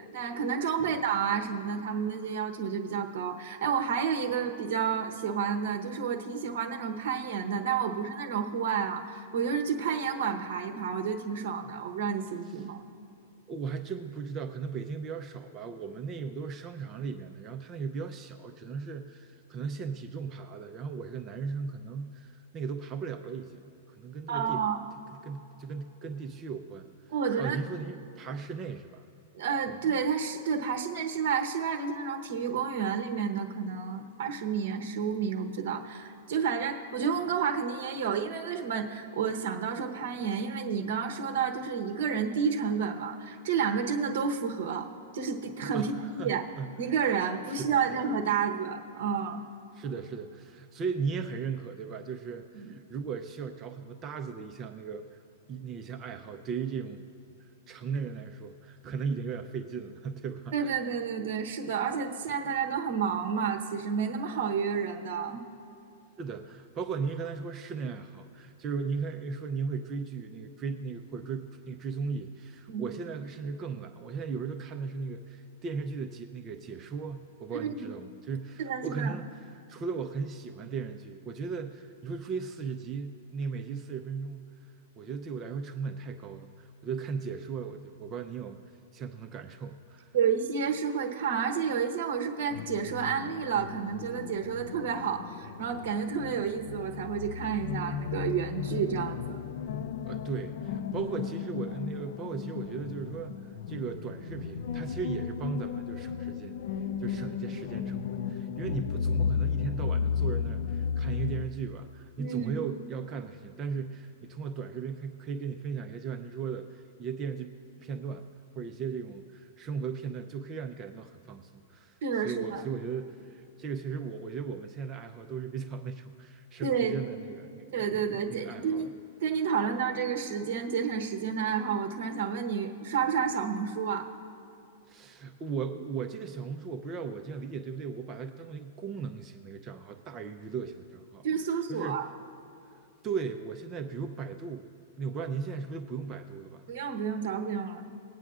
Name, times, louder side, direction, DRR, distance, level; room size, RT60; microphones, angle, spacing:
voice 1, 0.0-12.8 24.3-24.8 27.1-27.6 29.3-46.4 46.8-49.5 52.6-52.7 60.5-65.4 72.7-72.8 77.5-77.9 78.6-79.2 90.1-99.4 112.2-112.5 122.0-122.6 126.6-127.0 127.7-128.9 129.2-134.1 141.2-142.1 146.7-147.9, right 6 dB, 55° right, 3 dB, 0.9 m, -30 dB
voice 2, 13.5-24.7 25.1-29.0 29.7-29.8 45.7-46.7 47.5-48.0 49.7-55.0 55.5-57.0 57.4-60.8 66.2-84.5 85.0-88.6 88.9-90.1 100.1-106.6 107.0-117.5 117.8-118.3 118.5-122.0 122.2-127.7 127.9-128.9 134.9-141.2 141.7-142.1 143.0-144.7 145.0-146.6, right 5 dB, 20° right, 5 dB, 0.5 m, -37 dB
sound 1, 92.5-111.5, left 7 dB, 60° left, 0.4 m, -34 dB
20.5 x 9.0 x 2.4 m, 2.8 s
supercardioid pair, 160°, 0 cm